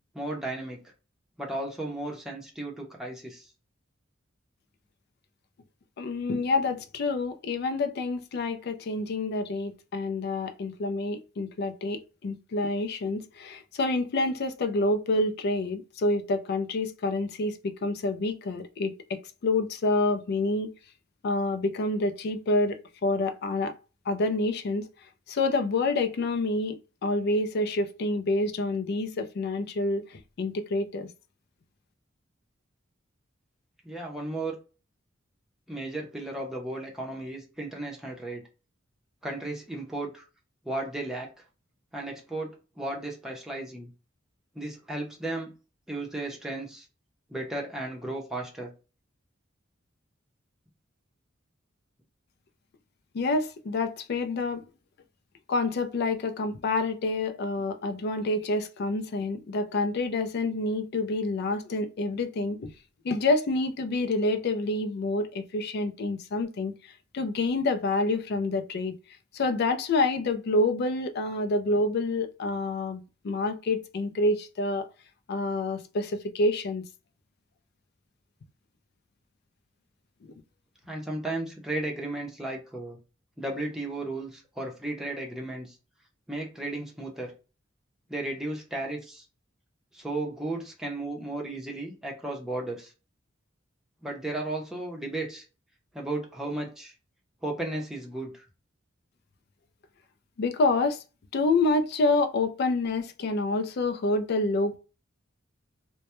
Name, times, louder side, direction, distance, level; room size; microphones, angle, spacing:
voice 1, 0.1-0.8 1.4-3.5 33.8-34.5 35.7-38.4 39.2-40.2 40.6-41.3 41.9-42.5 42.8-43.9 44.6-45.5 45.9-46.8 47.3-48.7 80.9-83.0 83.4-85.7 86.3-87.3 88.1-89.2 89.9-92.9 94.0-95.4 95.9-96.9 97.4-98.4, right 2 dB, ahead, 0.6 m, -34 dB
voice 2, 6.0-20.7 21.2-23.7 24.1-24.9 25.3-26.8 27.0-31.1 53.1-54.6 55.5-62.7 63.0-66.8 67.1-69.0 69.3-74.9 75.3-76.8 100.4-101.0 101.3-104.8, left 2 dB, 55° left, 0.4 m, -27 dB
2.2 x 2.0 x 2.9 m
head